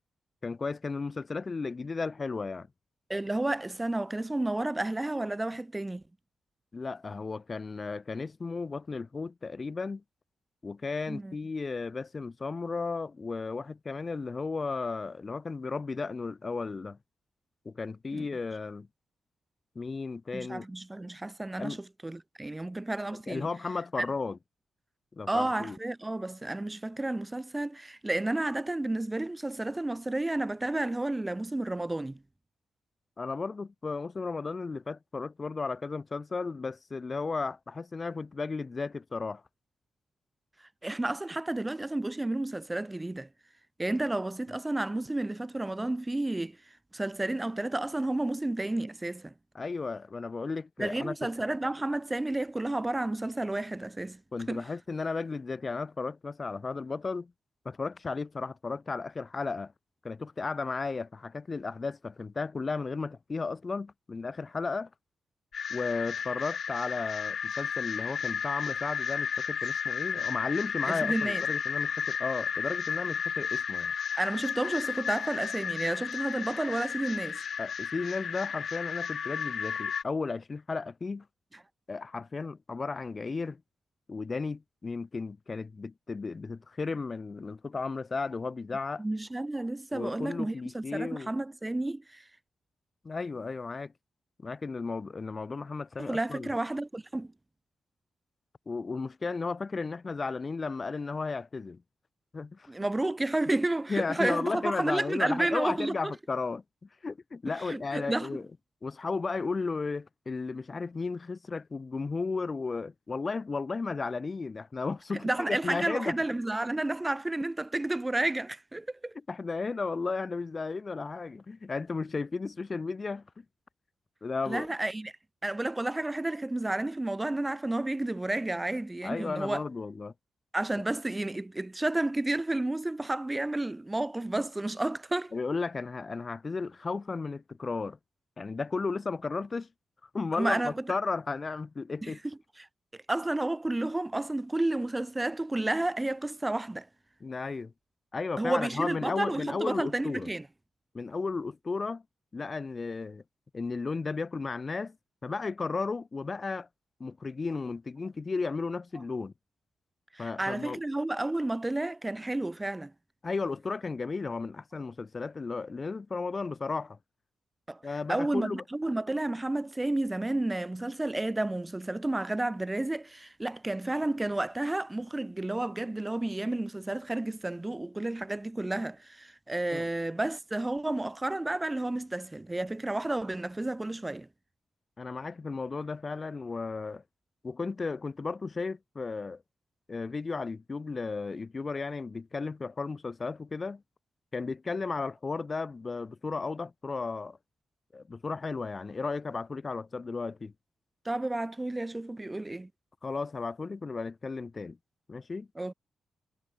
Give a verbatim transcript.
كان كويس، كان من المسلسلات الجديدة الحلوة يعني. اللي هو استنى، هو كان اسمه منورة بأهلها ولا ده واحد تاني؟ لا، هو كان كان اسمه بطن الحوت تقريبا. وكان مم. في باسم سمرة وواحد كمان اللي هو اللي هو كان بيربي دقنه الأول ده. وكان في مين مش تاني؟ عارفة، مش فاكرة، مش حاسة ان انا أم- شفته، لا يعني ممكن فعلا اه، بس اللي يعني. هو محمد فراج، لو اه تعرفيه. عارفاه، اه بس انا مش فاكرة المسلسل. لان انا عادة بالنسبة لي المسلسلات المصرية انا بتابع اللي هو الموسم الرمضاني. انا برضو في موسم رمضان اللي فات اتفرجت برضو على كذا مسلسل، بس اللي هو بحس ان انا كنت بجلد ذاتي بصراحة. احنا اصلا حتى دلوقتي اصلا مبقوش يعملوا مسلسلات جديدة. يعني انت لو بصيت اصلا على الموسم اللي فات في رمضان فيه مسلسلين او ثلاثة اصلا هما موسم تاني اساسا. ايوه، ما انا بقول لك ده غير انا كنت مسلسلات بقى محمد سامي اللي هي كلها عبارة عن مسلسل واحد اساسا. كنت بحس ان انا بجلد ذاتي يعني. انا اتفرجت مثلا على فهد البطل، ما اتفرجتش عليه بصراحة، اتفرجت على اخر حلقة. كانت اختي قاعدة معايا فحكت لي الاحداث ففهمتها كلها من غير ما تحكيها اصلا من اخر حلقة. واتفرجت على مسلسل اللي هو كان بتاع عمرو سعد ده، مش فاكر كان اسمه ايه، هو معلمش معايا سيد اصلا الناس. لدرجة ان انا مش فاكر اه لدرجة ان انا مش فاكر اسمه يعني. انا ما شفتهمش بس كنت عارفة الاسامي، يعني لا شفت فهد البطل ولا سيد الناس. أه، سيد الناس ده حرفيا انا كنت بجلد ذاتي اول عشرين حلقة فيه. أه، حرفيا عبارة عن جعير. وداني يمكن كانت بت... ب- بتتخرم من من صوت عمرو سعد وهو بيزعق. مش انا لسه بقول لك، وكله ما هي مسلسلات كليشيه و... محمد سامي ايوه ايوه، معاك. معاك ان الموضوع ان موضوع محمد سامي كلها فكرة اصلا. واحدة كلها. و- والمشكله ان هو فاكر ان احنا زعلانين لما قال ان هو هيعتزل. مبروك يا حبيبي. يعني احنا والله ما فرحانين لك زعلانين من ولا حاجه، قلبنا اوعى ترجع في والله. القرار. لا، والاعلان ده و... واصحابه بقى يقول له اللي مش عارف مين خسرك والجمهور و... والله والله ما زعلانين، احنا ده مبسوطين، احنا احنا الحاجة الوحيدة هنا. اللي مزعلانا ان احنا عارفين ان انت بتكذب وراجع. احنا هنا والله، احنا مش زعلانين ولا حاجه يعني. انتوا مش شايفين السوشيال ميديا ده لا ب... لا يعني، انا بقول لك والله الحاجة الوحيدة اللي كانت مزعلاني في الموضوع ان انا عارفة ان هو بيكذب وراجع عادي، يعني ايوه، ان انا هو برضو والله. عشان بس يعني ات- اتشتم كتير في الموسم فحب يعمل موقف بس مش اكتر. بيقول لك انا ه... انا هعتزل خوفا من التكرار. يعني ده كله لسه ما قررتش. امال اما انا لما كنت تقرر هنعمل ايه؟ اصلا هو كلهم اصلا كل مسلسلاته كلها هي قصة واحدة. ايوه ايوه، هو فعلا هو بيشيل من البطل اول من ويحط اول بطل تاني الاسطوره. مكانه. من اول الاسطوره لقى ان ان اللون ده بياكل مع الناس، فبقى يكرروا وبقى مخرجين ومنتجين كتير يعملوا نفس اللون. ف... على فكرة هو اول ما طلع كان حلو فعلا. ايوه، الاسطوره كان جميل، هو من احسن المسلسلات اللي, اللي نزلت في رمضان بصراحه. فبقى اول ما كله بقى... اول ما طلع محمد سامي زمان مسلسل ادم ومسلسلاته مع غادة عبد الرازق، لا كان فعلا كان وقتها مخرج اللي هو بجد اللي هو بيعمل مسلسلات خارج الصندوق وكل الحاجات دي كلها. آه بس هو مؤخرا بقى بقى اللي هو مستسهل، هي فكرة واحدة وبننفذها كل شوية. انا معاك في الموضوع ده فعلا و... وكنت كنت برضو شايف آه، آه، فيديو على اليوتيوب ليوتيوبر يعني بيتكلم في حوار المسلسلات وكده. كان بيتكلم على الحوار ده ب- بصورة أوضح، بصورة بصورة حلوة يعني. إيه رأيك أبعتهولك على الواتساب دلوقتي؟ طب ابعتهولي اشوفه بيقول ايه. خلاص، هبعتهولك ونبقى نتكلم تاني. ماشي.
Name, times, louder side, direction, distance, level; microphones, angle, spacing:
voice 1, 0.4-2.7 6.7-10.0 10.6-17.0 17.7-18.9 19.8-20.7 21.6-21.8 23.3-24.4 25.1-25.8 33.2-39.4 49.5-51.3 54.3-57.3 57.7-59.7 60.0-64.9 65.7-73.9 77.6-81.3 81.9-83.6 84.1-89.0 89.9-91.3 93.0-93.9 94.4-96.5 98.7-101.8 102.3-102.7 103.9-106.6 107.0-108.5 108.8-116.2 119.3-123.2 124.2-124.7 129.0-130.1 135.3-138.0 138.4-139.7 140.1-142.2 147.2-147.7 148.1-150.3 150.9-152.0 152.3-153.2 153.5-155.0 155.2-156.7 157.0-159.3 160.2-160.8 163.2-167.0 167.8-168.6 179.7-179.9 185.0-187.0 187.4-189.4 189.9-193.8 194.3-197.4 197.9-200.5 203.0-204.8 205.1-205.5, left 4 dB, 30° left, 3.9 m, -34 dB
voice 2, 3.1-6.0 11.1-11.4 18.1-18.3 20.3-23.5 23.9-24.1 25.3-32.2 40.8-43.3 43.8-46.6 46.9-49.3 50.8-54.2 54.5-54.6 70.8-71.4 74.2-77.4 89.0-92.2 96.0-97.3 102.7-106.1 107.5-108.4 115.1-119.2 124.5-125.1 125.4-129.6 130.5-135.3 140.3-140.8 142.0-142.7 142.9-146.9 148.4-150.5 160.1-162.9 167.7-167.8 168.1-184.3 201.1-202.7 205.6-205.7, right 2 dB, 10° right, 3.7 m, -31 dB
sound 1, 65.5-80.0, left 7 dB, 55° left, 2.7 m, -33 dB
wide cardioid pair, 165°, 0 cm